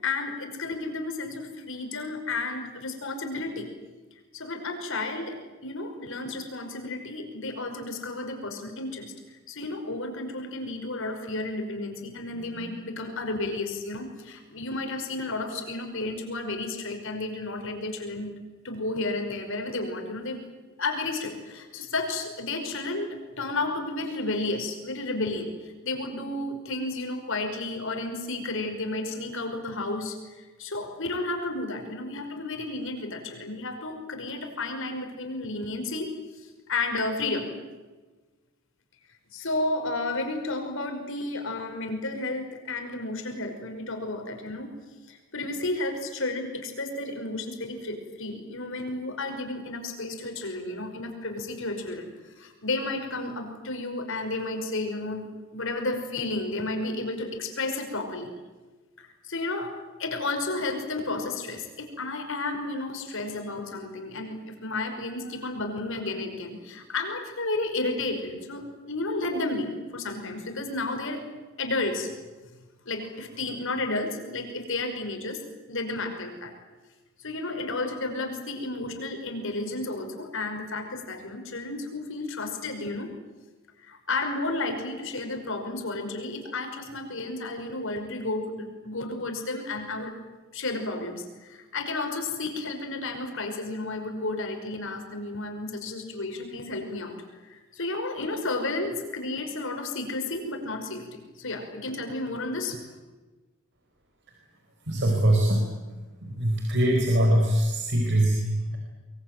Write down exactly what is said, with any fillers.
and it's going to give them a sense of freedom and responsibility. So when a child, you know, learns responsibility, they also discover their personal interest. So, you know, over control can lead to a lot of fear and dependency, and then they might become a rebellious, you know. You might have seen a lot of, you know, parents who are very strict and they do not let their children to go here and there, wherever they want, you know, they are very strict. So such, their children turn out to be very rebellious, very rebellion. They would do things, you know, quietly or in secret. They might sneak out of the house. So we don't have to do that, you know, we have to be very lenient with our children. We have to create a fine line between leniency and uh, freedom. So uh, when we talk about the uh, mental health and emotional health, when we talk about that, you know, privacy helps children express their emotions very free- freely. You know, when you are giving enough space to your children, you know, enough privacy to your children, they might come up to you and they might say, you know, whatever they're feeling, they might be able to express it properly. So, you know, it also helps them process stress. If I am, you know, stressed about something and if my parents keep on bugging me again and again, I might feel very irritated. So, you know, let them be for sometimes, because now they're adults. Like if teen, not adults, like if they are teenagers, let them act like that. So, you know, it also develops the emotional intelligence also. And the fact is that, you know, children who feel trusted, you know, are more likely to share their problems voluntarily. If I trust my parents, I'll, you know, voluntarily go go towards them and I will share the problems. I can also seek help in a time of crisis. You know, I would go directly and ask them, you know, I'm in such a situation, please help me out. So, you know, you know, surveillance creates a lot of secrecy but not safety. So yeah, you can tell me more on this. So of course, it creates a lot of secrecy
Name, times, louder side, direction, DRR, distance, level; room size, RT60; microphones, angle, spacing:
voice 1, 0.0-3.7 4.3-9.1 9.5-18.3 18.6-20.4 20.8-37.5 39.3-44.7 45.1-55.3 55.5-58.3 59.0-71.3 71.6-72.1 72.9-75.4 75.7-76.5 77.2-83.1 83.8-90.1 90.5-103.0, left 2 dB, 65° left, 5 dB, 5.6 m, -32 dB
voice 2, 104.9-105.7 106.2-108.8, right 1 dB, 60° right, 2 dB, 4.4 m, -23 dB
23.5 x 23.0 x 9.3 m, 1.3 s
head